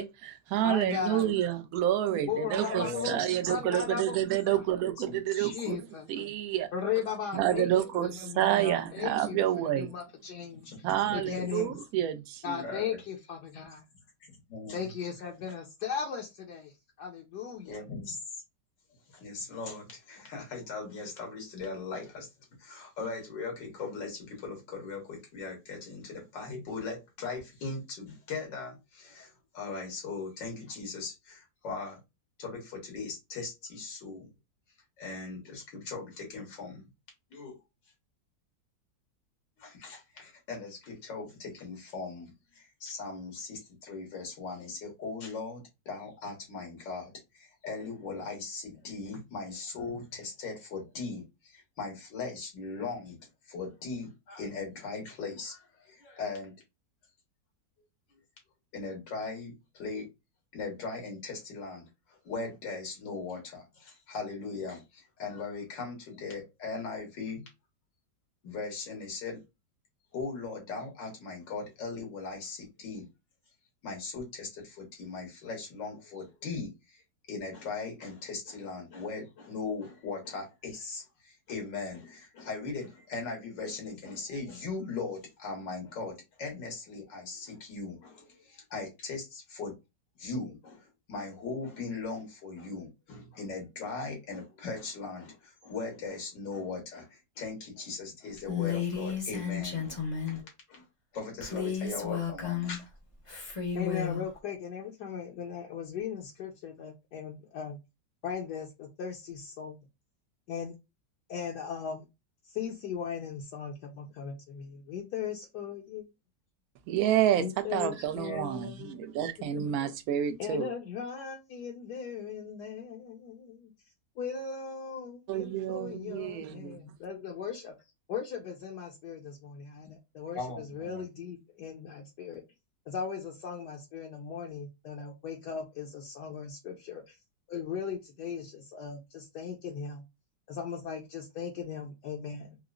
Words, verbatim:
Hallelujah. Glory. Hallelujah. Have your way. Hallelujah. God, thank you, Father God. Thank you. It has been established today. Hallelujah. Yes, yes, Lord. It has been established today. I like us. All right, real quick. God bless you, people of God. Real quick, we are getting into the Bible. Let's drive in together. All right, so thank you, Jesus. Our topic for today is Thirsty Soul, and the scripture will be taken from and the scripture will be taken from Psalm sixty-three, verse one. It says, O Lord, thou art my God. Early will I seek thee. My soul tested for thee. My flesh longed for thee in a dry place. And in a dry place, in a dry and thirsty land where there is no water. Hallelujah. And when we come to the N I V version, it said, O Lord, thou art my God, early will I seek thee. My soul tested for thee, my flesh longed for thee in a dry and thirsty land where no water is. Amen. I read it N I V version again. It says, You, Lord, are my God. Earnestly I seek you. I thirst for you. My whole being long for you in a dry and parched land where there is no water. Thank you, Jesus. This is the word of God. Ladies and gentlemen, Prophetess please welcome Free Will. Amen. Real quick, and every time I, when I was reading the scripture, I, I would uh, write this: the thirsty soul, and and um, C C Winans song kept on coming to me. We thirst for you. Yes, I thought of the one that came to my spirit too. In a dry and barren land, we long for your hands. That's the worship. Worship is in my spirit this morning. I, the worship is really deep in my spirit. It's always a song in my spirit in the morning when I wake up is a song or a scripture. But really today is just uh just thanking him. It's almost like just thanking him. Amen.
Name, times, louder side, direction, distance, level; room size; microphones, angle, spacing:
voice 1, 0.0-5.8 6.1-6.7 7.3-9.9 10.8-12.6 116.9-120.7 125.3-126.8, right 11 dB, 70° right, 0.9 m, -29 dB
voice 2, 0.6-1.4 2.3-4.2 4.5-4.6 5.3-6.0 6.7-7.7 8.0-10.7 11.1-11.7 12.4-13.8 14.7-16.7 17.0-17.8 103.7-107.8 108.2-109.8 110.5-110.7 111.3-112.0 112.5-116.1 117.4-118.9 119.4-119.7 120.4-123.7 124.2-127.7 128.1-132.4 132.9-137.2 137.5-140.0 140.5-142.6, left 7 dB, 70° left, 1.2 m, -37 dB
voice 3, 2.7-3.2 4.5-4.6 5.1-5.2 10.7-11.6 12.6-13.0 14.3-14.8 17.7-18.2 19.1-22.3 22.6-32.0 32.4-34.3 35.0-36.9 37.3-37.6 39.6-53.2 53.5-56.5 58.7-60.1 60.5-67.4 68.4-69.4 70.1-73.1 73.8-77.0 77.3-89.7 90.2-100.9 101.1-102.8 118.2-118.4 119.5-119.8 130.4-131.0, left 4 dB, 85° left, 2.2 m, -39 dB
Female speech woman speaking, 98.5-100.4 101.4-102.8 103.3-104.2, left 7 dB, 30° left, 0.6 m, -33 dB
4.7 x 2.0 x 2.4 m
omnidirectional pair, 1.9 m